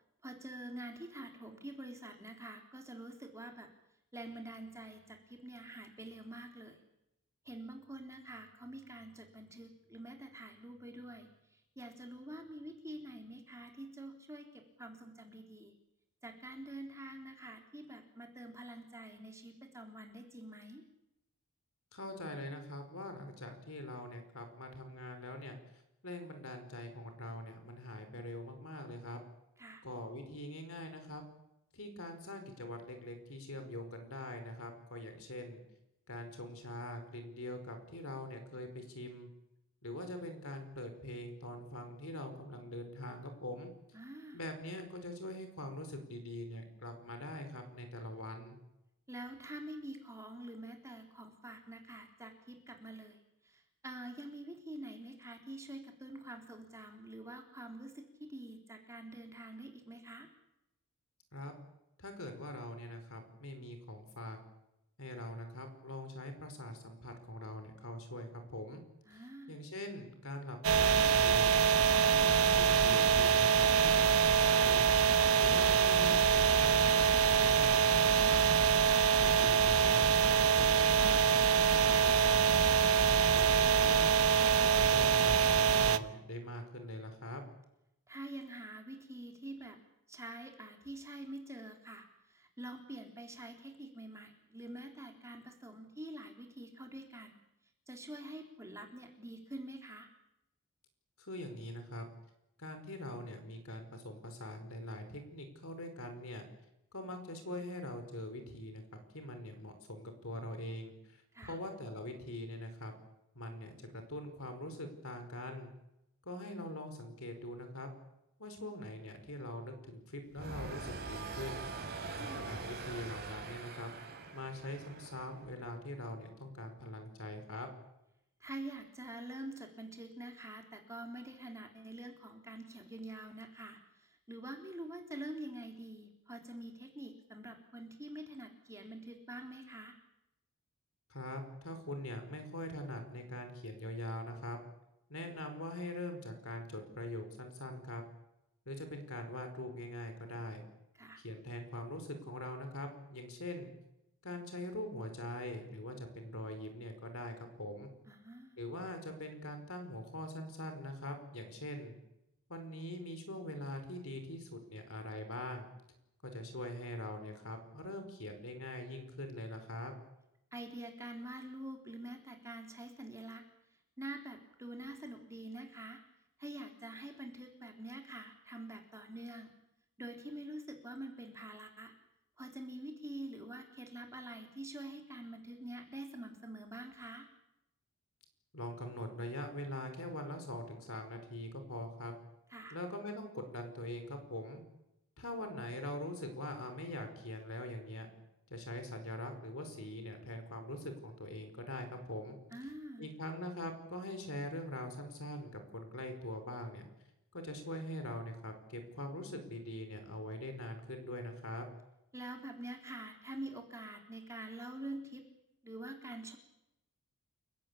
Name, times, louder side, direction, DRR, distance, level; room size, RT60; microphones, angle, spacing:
voice 1, 0.2-3.7 4.1-6.8 7.5-11.3 11.8-15.7 16.2-20.8 29.6-29.8 43.9-44.4 49.1-53.2 53.4-60.3 69.1-69.6 88.1-89.8 90.1-97.4 97.9-100.1 111.3-111.6 122.2-122.4 128.4-140.0 151.0-151.2 158.1-158.6 170.5-173.4 174.0-176.0 176.4-179.5 180.0-181.9 182.4-187.3 192.5-192.8 202.5-203.1 212.1-215.2 215.6-216.4, right 1 dB, 15° right, 3 dB, 3.7 m, -47 dB
voice 2, 21.9-25.6 26.0-29.2 29.8-31.2 31.7-35.6 36.1-39.3 39.8-43.7 44.3-48.6 61.3-61.5 62.0-64.4 65.0-68.8 69.5-71.6 72.2-74.9 75.4-78.6 79.2-80.1 80.3-82.4 82.9-84.1 84.6-87.4 101.2-102.1 102.6-106.4 106.9-110.9 111.4-112.9 113.3-115.7 116.2-117.9 118.4-121.6 122.2-123.9 124.3-127.7 141.1-144.6 145.1-148.0 148.6-150.6 151.2-153.7 154.2-157.9 158.6-161.9 162.5-165.7 166.2-169.9 188.5-192.1 192.7-194.6 195.2-198.1 198.5-202.4 203.0-206.9 207.3-211.7, left 1 dB, 65° left, 8 dB, 5.1 m, -43 dB
sound 1, 70.6-86.0, right 6 dB, 70° right, 1.0 m, -25 dB
sound 2, 120.3-125.5, right 3 dB, 45° right, 5.0 m, -43 dB
29.5 x 17.0 x 8.8 m, 0.85 s
head